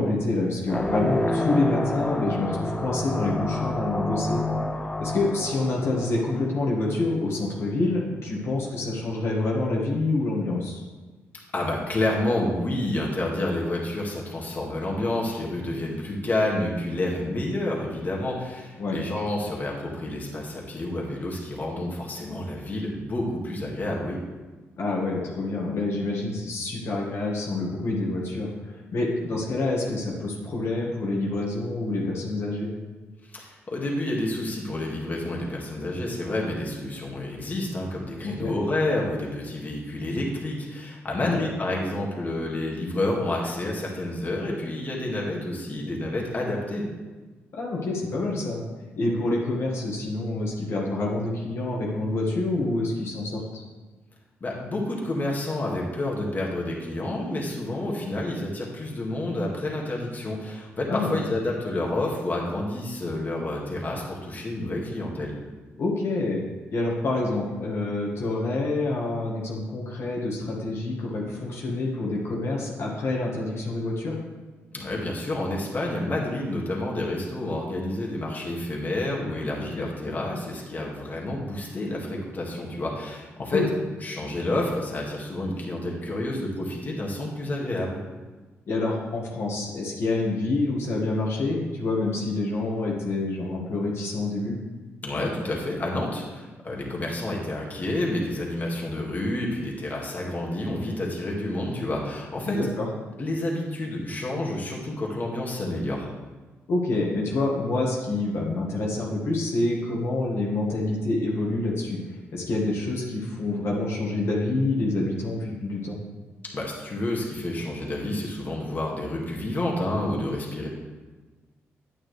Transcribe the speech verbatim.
L'été là, parce que vraiment tous les matins, mais je me retrouve coincé dans les bouchons en bosser. Est-ce que si on interdisait complètement les voitures au centre-ville, tu penses que ça changerait vraiment la vie ou l'ambiance? Ah bah clairement oui, interdire les voitures, ça transforme l'ambiance, les rues deviennent plus calmes et puis l'air est meilleur évidemment. Les Ouais. gens se réapproprient l'espace à pied ou à vélo, ce qui rend donc forcément la ville beaucoup plus agréable, oui. Ah ouais, trop bien. Ouais, j'imagine que c'est super agréable sans le bruit des voitures. Mais dans ce cas-là, est-ce que ça pose problème pour les livraisons ou les personnes âgées? Au début, il y a des soucis pour les livraisons et les personnes âgées, c'est vrai, mais des solutions existent, hein, comme des créneaux Ok. horaires ou des petits véhicules électriques. À Madrid, par exemple, les livreurs ont accès à certaines heures et puis il y a des navettes aussi, des navettes adaptées. Ah ok, c'est pas mal ça. Et pour les commerces, sinon, est-ce qu'ils perdent vraiment des clients avec moins de voitures ou est-ce qu'ils s'en sortent? Bah, beaucoup de commerçants avaient peur de perdre des clients, mais souvent, au final, ils attirent plus de monde après l'interdiction. En fait, parfois, ils Ah, adaptent leur offre ou agrandissent leur euh, terrasse pour toucher une nouvelle clientèle. ok. Et alors, par exemple, tu aurais un exemple concret de stratégie qui aurait fonctionné pour des commerces après l'interdiction des voitures? Ouais, bien sûr, en Espagne, à Madrid notamment, des restos ont organisé des marchés éphémères ou élargi leurs terrasses, et ce qui a vraiment boosté la fréquentation, tu vois. En fait, Cool. changer l'offre, ça attire souvent une clientèle curieuse de profiter d'un centre plus agréable. Et alors, en France, est-ce qu'il y a une ville où ça a bien marché? Tu vois, même si les gens étaient genre un peu réticents au début? Ouais, tout à fait. À Nantes, euh, les commerçants étaient inquiets, mais des animations de rue et puis des terrasses agrandies ont vite attiré du monde, tu vois. En fait, D'accord. les habitudes changent surtout quand l'ambiance s'améliore. Ok, mais tu vois, moi, ce qui va m'intéresser un peu plus, c'est comment les mentalités évoluent là-dessus. Est-ce qu'il y a des choses qui font vraiment changer d'avis les habitants au fil du temps? Bah, si tu veux, ce qui fait changer d'avis, c'est souvent de voir des rues plus vivantes, hein, ou de respirer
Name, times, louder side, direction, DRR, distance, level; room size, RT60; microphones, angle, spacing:
voice 1, 0.0-4.4 5.0-10.8 18.8-19.0 24.8-32.7 38.2-38.5 41.2-41.4 47.5-48.6 49.0-53.6 60.9-61.2 65.8-66.4 66.7-74.2 79.6-79.7 83.5-83.8 88.7-94.5 102.5-102.9 106.7-112.0 112.3-116.0, left 2 dB, 60° left, -3 dB, 1.8 m, -27 dB
sound 1, 0.7-6.8, left 2 dB, 15° left, 0.7 m, -29 dB
voice 2, 11.5-24.2 33.3-46.8 54.4-65.3 74.7-83.7 84.0-88.0 95.0-102.6 103.2-106.1 116.4-120.7, left 1 dB, 35° left, -2 dB, 2.0 m, -29 dB
9.3 x 8.6 x 3.3 m, 1.3 s
cardioid pair, 90°, 5 cm